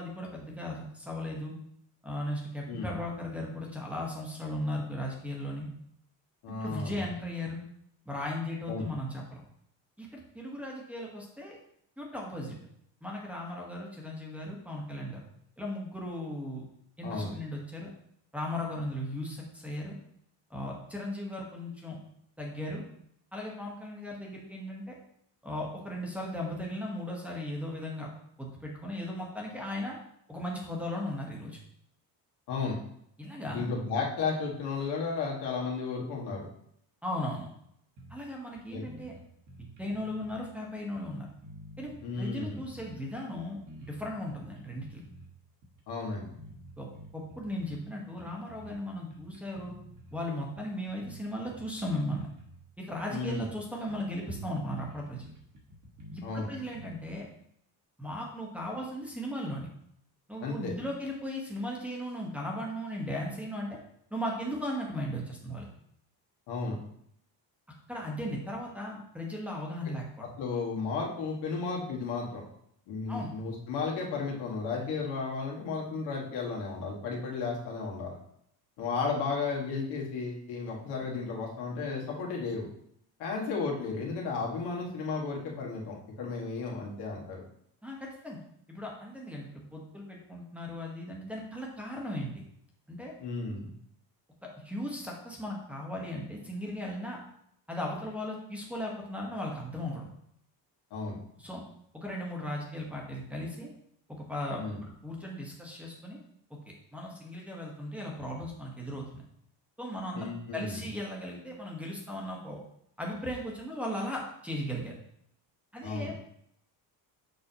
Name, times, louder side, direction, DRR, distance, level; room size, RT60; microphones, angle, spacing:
voice 1, 0.0-1.5 2.0-5.7 6.5-7.6 8.1-9.4 10.0-11.6 12.0-12.6 13.0-15.2 15.6-16.6 17.0-17.9 18.3-19.9 20.5-22.0 22.4-22.8 23.3-24.9 25.4-28.1 28.4-30.0 30.3-31.6 33.2-33.7 37.0-37.5 38.1-39.1 39.6-41.3 41.8-43.6 43.9-45.0 46.8-46.9 47.1-49.8 50.1-52.3 52.8-55.3 56.1-57.3 58.0-59.7 60.3-63.7 64.1-65.7 67.9-70.3 73.1-73.3 87.8-88.4 88.7-92.4 92.9-93.1 94.4-97.2 97.7-100.1 101.4-101.6 101.9-103.7 104.1-106.2 106.9-109.2 109.8-112.6 113.0-115.0 115.7-116.1, left 1 dB, 5° right, -4 dB, 1.1 m, -37 dB
voice 2, 6.4-7.1 8.7-8.8 17.0-17.3 32.5-32.8 33.4-36.4 38.7-38.8 42.0-42.6 45.9-46.3 53.1-53.5 56.2-56.5 60.4-60.7 66.5-66.8 70.4-72.4 72.9-78.2 78.8-82.7 83.2-87.4 93.2-93.7 100.9-101.2 104.5-104.8 110.1-110.8 115.8-116.1, left 4 dB, 85° left, -2 dB, 1.8 m, -34 dB
sound 1, 38.0-38.3 38.6-38.7 38.9-40.5 40.9-43.0 43.4-45.3 45.6-45.8 46.2-47.9 48.2-48.8 49.1-50.2 50.6-52.6 53.0-53.1 53.3-53.6 53.9-57.2, equal, 50° right, 1.5 m, -50 dB
6.8 x 5.4 x 2.9 m, 0.71 s
cardioid pair, 160°, 39 cm